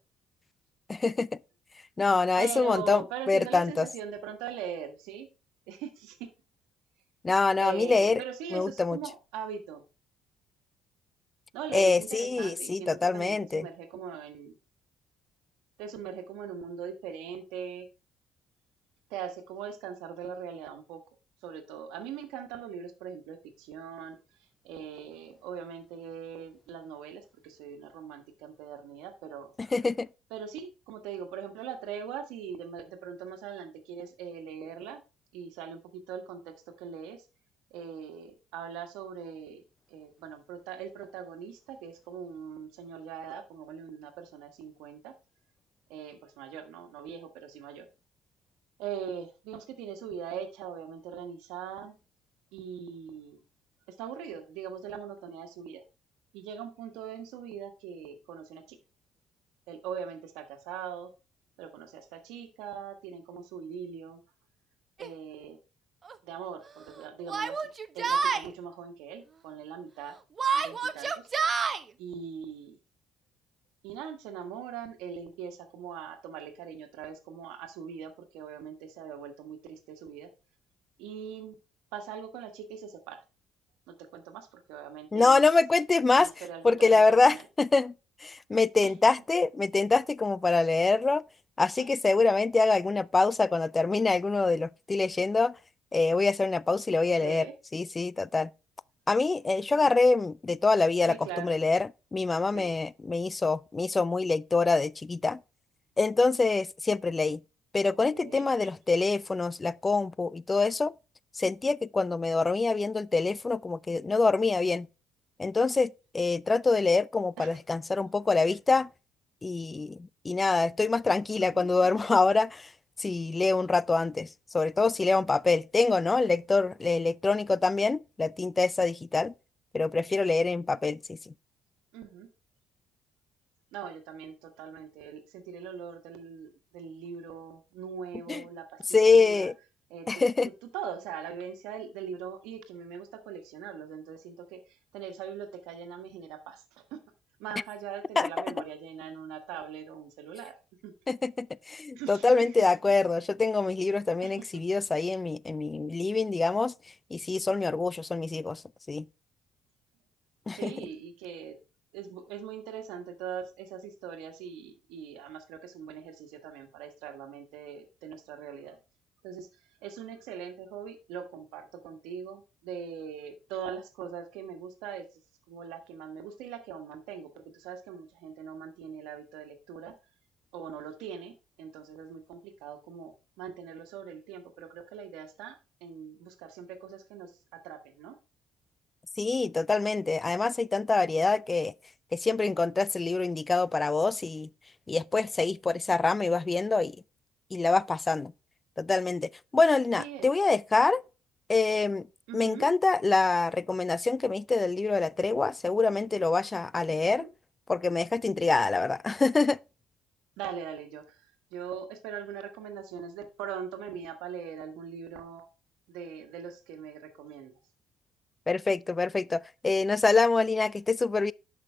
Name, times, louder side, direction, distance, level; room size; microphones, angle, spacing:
voice 1, 0.9-1.3 2.0-3.9 7.2-8.2 8.5-9.0 11.7-13.7 29.7-30.1 85.1-86.3 86.6-87.9 88.2-91.2 91.6-95.6 95.9-97.4 97.7-98.5 99.1-105.4 106.0-107.4 107.7-110.9 111.4-114.9 115.4-118.9 119.4-122.7 123.0-124.3 124.5-129.3 129.7-131.2 138.3-138.4 138.9-139.5 140.1-140.5 148.2-148.3 151.1-156.7 157.1-158.6 158.9-159.0 160.5-160.7 189.2-191.7 192.1-194.5 194.9-197.0 197.5-198.3 198.8-201.0 201.5-202.1 202.3-207.3 207.7-209.6 218.5-221.3, left 3 dB, 25° left, 0.3 m, -25 dB
voice 2, 2.4-5.3 5.7-6.3 7.6-9.8 11.5-14.6 15.8-17.9 19.1-21.0 21.4-24.2 24.6-29.7 30.3-35.0 35.3-37.3 37.7-39.6 39.9-45.1 45.9-47.9 48.8-52.0 52.5-53.4 53.9-55.8 56.3-58.8 59.7-61.1 61.6-64.2 65.0-65.6 66.2-67.7 67.9-70.2 70.5-71.3 72.0-72.8 73.8-80.3 81.0-81.6 81.9-83.2 83.9-85.4 86.1-87.4 88.8-88.9 97.2-97.6 101.1-101.6 102.5-102.7 107.9-108.7 117.4-117.5 121.4-121.9 131.9-132.3 133.7-139.5 139.9-140.2 140.7-147.0 147.4-150.6 150.8-150.9 151.9-152.5 154.2-154.6 160.5-161.6 161.9-168.8 169.2-175.2 175.5-179.9 180.5-188.2 200.0-200.3 202.3-202.7 206.9-207.3 210.4-215.5 215.9-217.6, right 8 dB, 80° right, 1.5 m, -41 dB
Yell, 65.0-65.1 66.0-66.1 67.3-68.4 70.4-71.8, right 5 dB, 40° right, 0.9 m, -28 dB
10.5 x 5.7 x 3.4 m
supercardioid pair, 65°, 0 cm